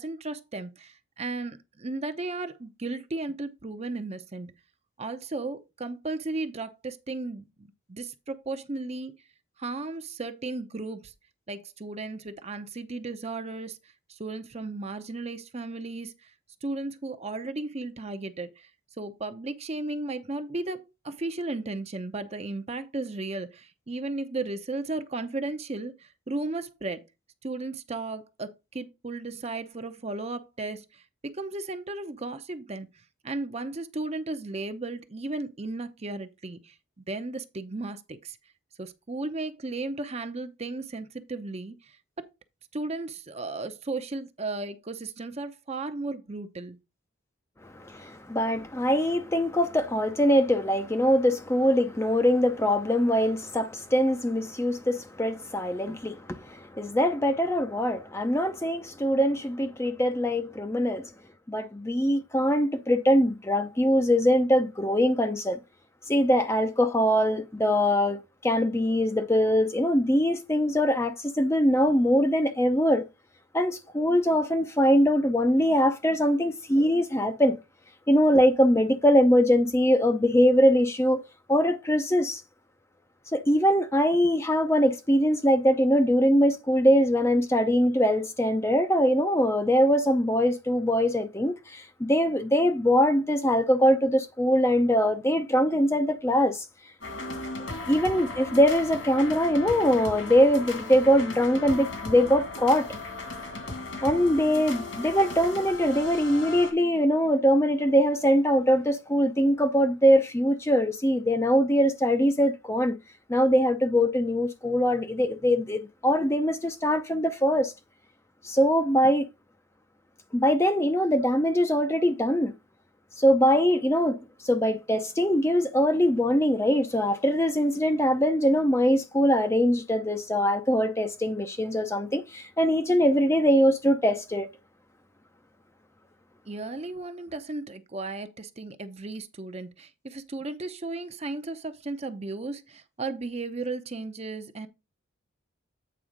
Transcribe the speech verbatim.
doesn't trust them, and that they are guilty until proven innocent. Also, compulsory drug testing disproportionately harms certain groups like students with anxiety disorders, students from marginalized families, students who already feel targeted. So, public shaming might not be the official intention, but the impact is real. Even if the results are confidential, rumors spread. Students talk, a kid pulled aside for a follow up test becomes the center of gossip then. And once a student is labeled, even inaccurately, then the stigma sticks. So, school may claim to handle things sensitively, but students' uh, social uh, ecosystems are far more brutal. But I think of the alternative, like, you know, the school ignoring the problem while substance misuse the spread silently. Is that better or what? I'm not saying students should be treated like criminals, but we can't pretend drug use isn't a growing concern. See, the alcohol, the cannabis, the pills, you know, these things are accessible now more than ever. And schools often find out only after something serious happen, you know, like a medical emergency, a behavioral issue, or a crisis. So even I have one experience like that, you know, during my school days when I'm studying twelfth standard, uh, you know, there were some boys, two boys, I think. They they brought this alcohol to the school and uh, they drunk inside the class. Even if there is a camera, you know, they they got drunk and they, they got caught, and they they were terminated. They were immediately, you know, terminated. They have sent out of the school. Think about their future. See, they now their studies are gone. Now they have to go to new school, or they, they, they or they must start from the first. So by by then, you know, the damage is already done. So by, you know, so by testing gives early warning, right? So after this incident happens, you know, my school arranged this uh, alcohol testing machines or something, and each and every day they used to test it. Early warning doesn't require testing every student. If a student is showing signs of substance abuse or behavioral changes and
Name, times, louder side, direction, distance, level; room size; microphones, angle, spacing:
voice 1, 0.0-4.5 5.0-9.1 9.6-11.1 11.5-13.8 14.1-16.3 16.6-18.7 19.0-27.0 27.4-31.0 31.3-32.9 33.2-36.7 37.1-38.4 38.8-42.0 42.7-46.8 136.5-144.7, right 2 dB, 30° right, 0.7 m, -35 dB
voice 2, 47.7-61.1 61.5-65.6 66.1-73.1 73.5-77.6 78.1-82.4 83.3-96.6 97.9-102.9 104.0-113.0 113.3-117.7 118.4-119.3 120.3-122.5 123.2-124.2 124.4-134.5, equal, 15° left, 0.5 m, -22 dB
sound 1, 97.0-106.7, left 3 dB, 70° left, 2.4 m, -37 dB
8.7 x 3.6 x 5.1 m
head